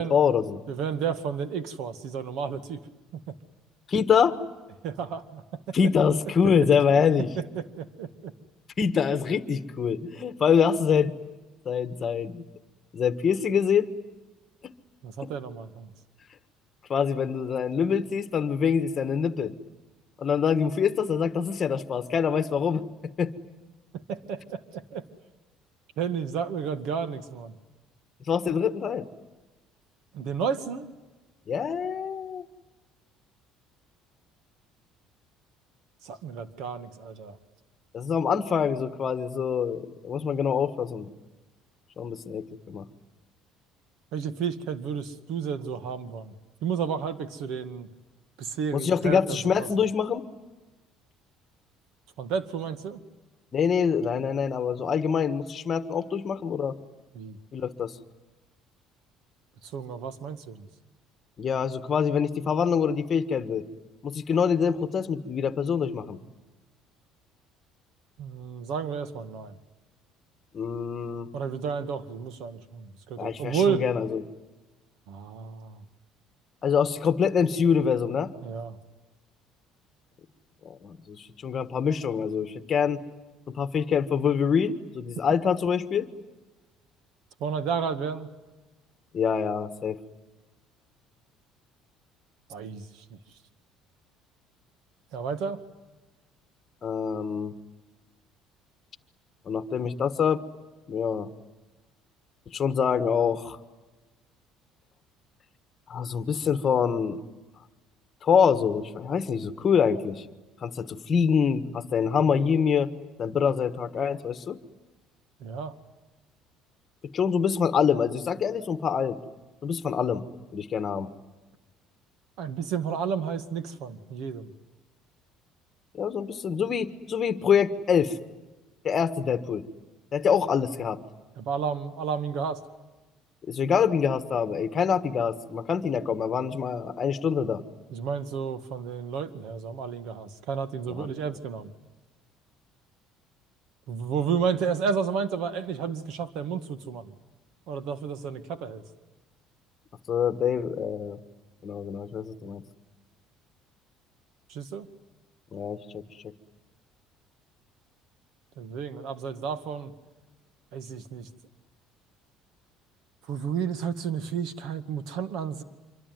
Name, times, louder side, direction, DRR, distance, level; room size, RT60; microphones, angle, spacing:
voice 1, 0.0-0.6 3.9-4.4 5.7-7.3 8.8-11.1 11.6-12.5 12.9-13.9 14.6-14.7 15.2-15.3 16.9-19.5 20.2-23.4 28.3-29.1 31.5-32.5 37.9-41.1 42.0-42.8 48.7-50.2 53.5-56.8 57.5-57.9 61.4-63.6 64.0-66.2 70.5-71.3 73.2-74.2 76.6-78.3 80.6-83.0 83.5-86.1 89.1-90.0 96.8-97.5 99.4-100.4 100.9-101.3 102.5-103.6 105.9-107.2 108.2-110.2 110.6-112.9 113.2-114.6 117.1-119.2 119.6-120.2 120.5-121.1 125.9-128.2 128.8-129.6 130.1-131.0 133.5-137.6 140.9-141.1 150.1-151.2 151.6-152.6 155.5-156.3, left 7 dB, 30° left, 11 dB, 1.5 m, -25 dB
voice 2, 0.7-2.8 4.8-5.4 7.6-8.3 15.0-15.9 24.1-25.0 26.0-27.5 30.1-30.9 36.0-37.3 44.1-46.3 46.6-47.9 48.4-49.2 52.2-53.0 57.2-57.4 59.7-60.6 68.2-69.5 71.3-73.8 75.1-75.7 78.4-78.7 87.4-88.3 92.5-92.8 95.1-95.6 115.4-115.7 122.4-124.5 131.4-132.6 137.9-141.7 143.9-147.1 147.7-148.8 154.5-154.9 158.6-159.9 160.7-161.2 163.3-165.6, right 6 dB, 65° right, 12 dB, 2.0 m, -31 dB
26.5 x 24.0 x 9.5 m, 1.2 s
cardioid pair, 155°, 0 cm